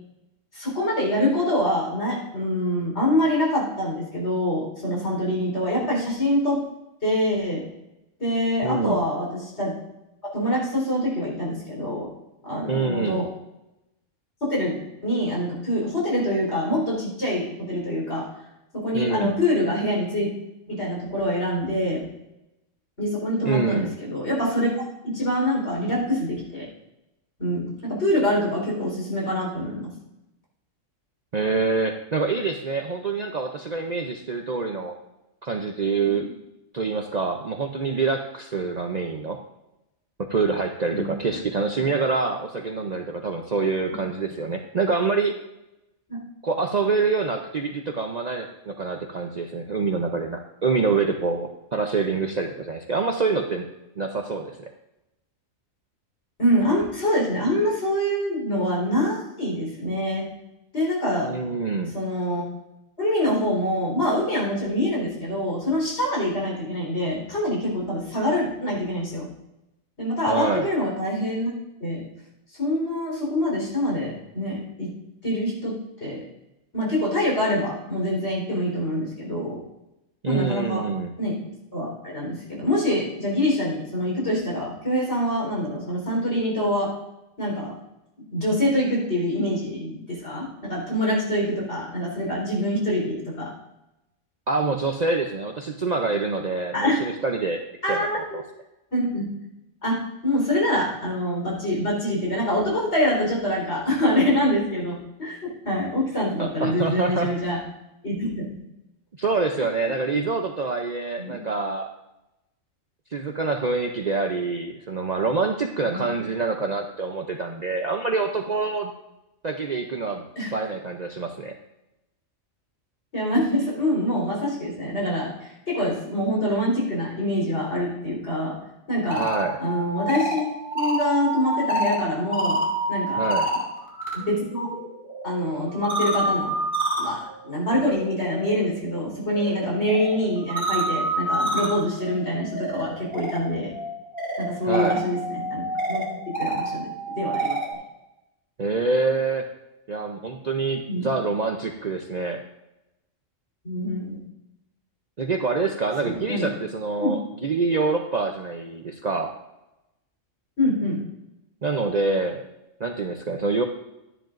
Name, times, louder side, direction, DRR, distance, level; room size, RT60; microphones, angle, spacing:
voice 1, 0.5-6.6 7.0-7.6 8.2-9.7 10.3-12.1 12.4-13.3 14.4-18.3 18.7-20.3 20.7-22.0 23.0-24.7 25.0-26.7 27.4-29.9 36.0-36.2 40.9-41.4 41.7-41.8 43.9-44.0 46.1-46.2 56.4-60.3 60.7-61.3 61.9-62.5 63.0-69.3 70.0-71.5 71.8-72.0 72.5-74.9 75.2-75.7 76.0-76.2 76.7-79.6 80.3-80.8 81.2-81.3 81.7-86.9 87.4-87.8 88.3-93.5 96.7-97.0 97.8-98.4 98.9-99.3 99.8-105.4 105.6-107.6 108.0-108.6 109.8-109.9 111.2-111.4 115.8-116.0 120.4-120.5 123.1-128.6 128.9-129.2 129.6-130.5 130.7-132.6 132.9-133.5 134.1-134.7 135.2-136.5 137.0-143.7 144.4-146.1 146.4-147.8 150.9-151.1 153.6-154.2 156.0-156.5 157.0-157.1 160.6-161.0, left 1 dB, 55° left, -3 dB, 4.4 m, -25 dB
voice 2, 8.6-9.0 12.7-13.3 18.9-19.3 23.4-23.9 31.3-34.9 35.4-36.3 36.7-39.4 40.2-45.3 46.4-53.7 54.0-54.7 61.2-61.9 70.2-70.7 80.2-81.1 94.5-97.6 97.9-98.4 106.4-107.3 109.2-111.9 113.1-118.9 119.4-120.2 120.5-121.5 129.1-129.6 133.1-133.5 144.6-145.0 148.6-149.5 149.9-152.4 155.2-159.3 161.6-162.4 162.8-163.6, right 4 dB, 40° right, 2 dB, 0.6 m, -26 dB
sound 1, 128.9-134.1 134.5-147.7, right 1 dB, 5° right, 3.4 m, -28 dB
13.0 x 10.5 x 2.6 m, 0.93 s
omnidirectional pair, 1.4 m